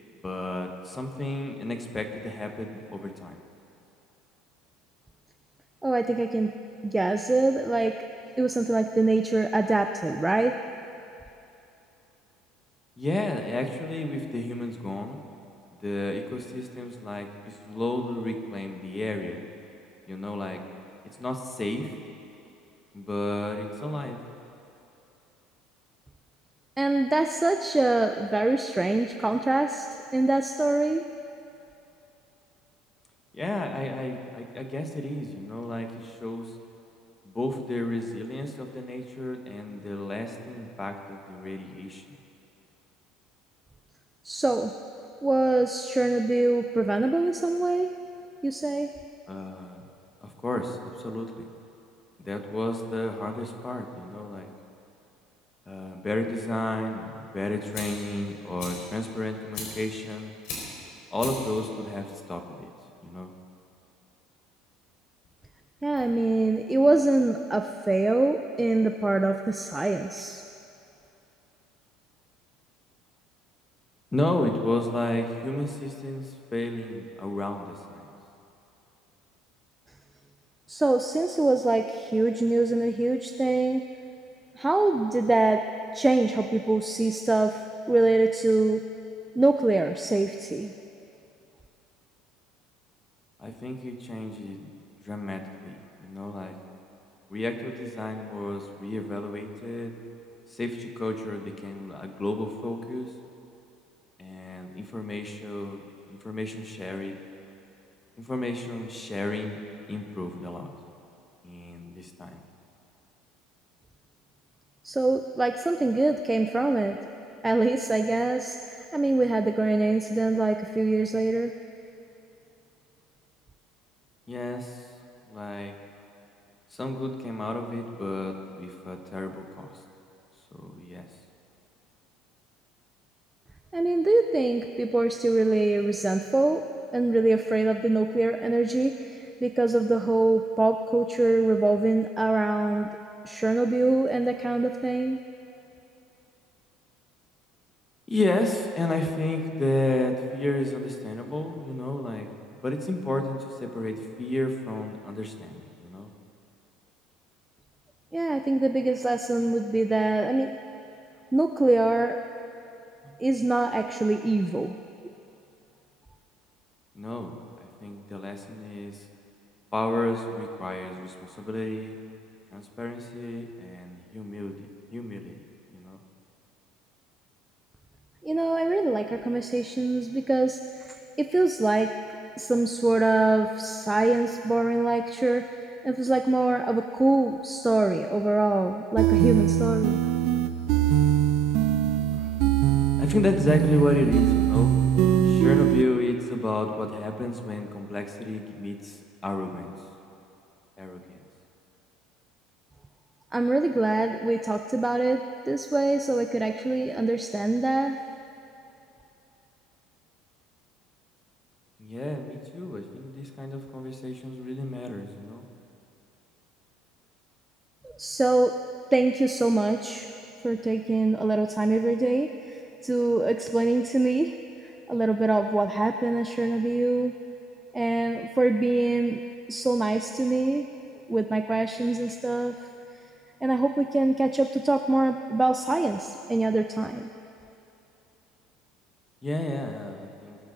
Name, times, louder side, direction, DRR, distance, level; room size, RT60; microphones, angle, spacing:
voice 1, 0.2-3.4 13.0-15.2 15.8-19.4 20.1-20.6 21.2-21.9 22.9-24.2 33.3-36.5 37.2-42.0 49.3-49.9 50.2-50.8 51.0-51.5 52.2-54.5 55.7-60.3 61.1-62.7 63.0-63.3 74.1-78.1 93.4-94.6 95.0-96.6 97.3-100.0 100.5-103.1 104.2-107.2 108.2-109.6 109.9-110.7 111.4-112.4 124.3-124.8 125.3-125.7 126.7-129.7 130.5-131.1 148.1-152.3 152.6-156.1 166.9-167.3 167.8-169.0 169.7-172.0 172.5-174.5 174.9-175.4 175.7-176.0 192.2-192.3 193.0-194.7 195.2-199.7 200.8-201.2 211.8-215.5 239.2-240.4, left 1 dB, 10° left, 4 dB, 1.1 m, -31 dB
voice 2, 5.8-6.5 6.8-7.9 8.4-10.6 26.8-29.9 30.1-31.0 44.2-44.7 45.2-47.9 48.4-48.9 65.8-70.4 80.7-83.8 84.6-85.6 85.9-87.6 87.9-88.8 89.4-90.7 114.8-117.0 117.4-121.5 133.7-136.6 136.9-142.9 143.2-145.2 158.1-160.5 161.3-162.2 163.2-164.8 178.2-180.6 180.9-181.9 182.4-185.4 185.8-190.0 203.3-208.0 218.0-218.6 218.9-220.1 220.4-224.3 224.9-227.1 227.7-229.2 229.5-230.6 231.1-232.5 233.4-237.1, right 2 dB, 5° right, 6 dB, 0.4 m, -24 dB
Fire, 57.7-67.8, left 3 dB, 60° left, 4.7 m, -42 dB
sound 1, 189.0-195.8, right 11 dB, 55° right, 0.6 m, -22 dB
22.5 x 13.5 x 4.0 m, 2.9 s
cardioid pair, 175°, 0 cm